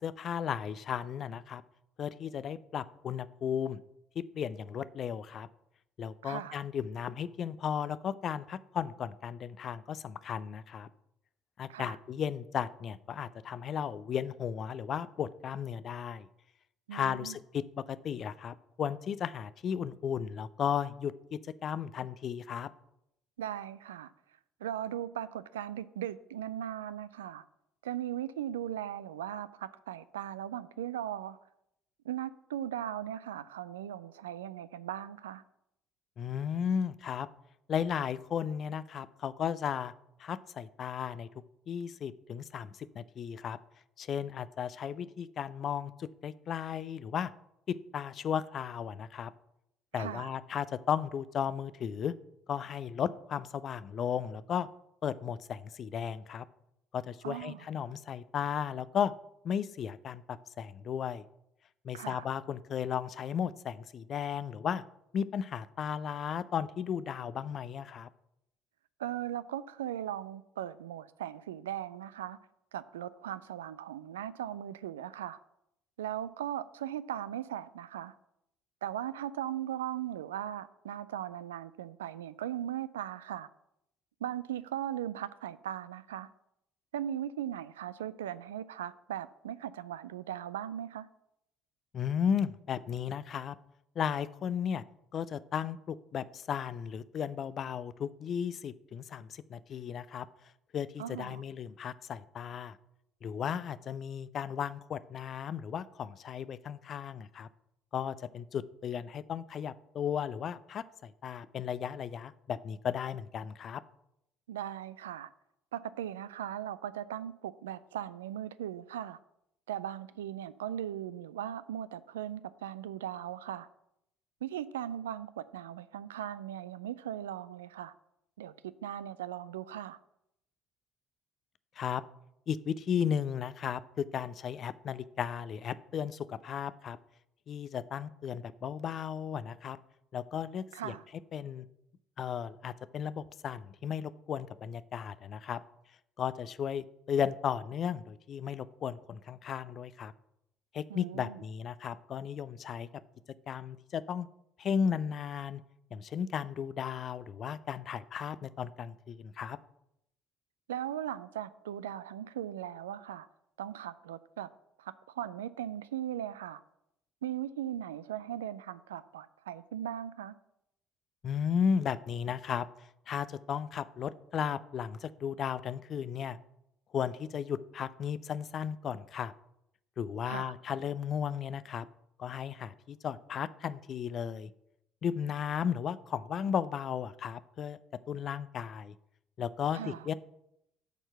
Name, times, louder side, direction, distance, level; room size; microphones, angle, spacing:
voice 1, 0.0-1.6 2.0-3.8 4.3-5.5 6.0-10.9 11.6-16.3 16.9-22.7 36.2-37.3 37.7-39.9 40.2-41.3 41.7-43.6 44.0-47.3 47.7-49.3 49.9-52.1 52.5-54.7 55.0-56.5 56.9-59.1 59.4-61.2 61.8-64.8 65.1-68.1 91.9-93.6 94.0-94.8 95.1-100.3 100.7-102.8 103.2-107.5 107.9-113.8 131.8-132.0 132.5-137.0 137.5-139.8 140.1-140.9 141.3-141.7 142.2-145.6 146.2-150.1 150.7-152.9 153.5-154.3 154.6-155.6 155.9-159.6 171.2-172.7 173.1-176.4 176.9-179.3 180.0-181.9 182.2-184.5 185.0-187.8 188.1-188.9 189.4-190.1, left 8 dB, 50° left, 0.4 m, -35 dB
voice 2, 6.2-6.6 11.7-12.0 16.9-17.4 23.4-24.1 24.6-27.4 27.8-31.4 32.0-35.4 49.9-50.3 57.2-57.7 61.9-62.3 69.0-72.4 72.7-75.4 76.0-78.1 78.8-83.5 84.2-86.3 86.9-91.1 101.0-101.4 114.5-115.3 115.7-119.2 119.7-123.7 124.4-127.9 128.4-130.0 140.7-141.0 150.9-151.4 160.7-163.3 163.6-164.5 164.8-166.6 167.2-170.3 180.3-180.5 189.7-190.1, right 11 dB, 80° right, 0.3 m, -38 dB
8.0 x 4.4 x 6.7 m
figure-of-eight pair, 55°, 0 cm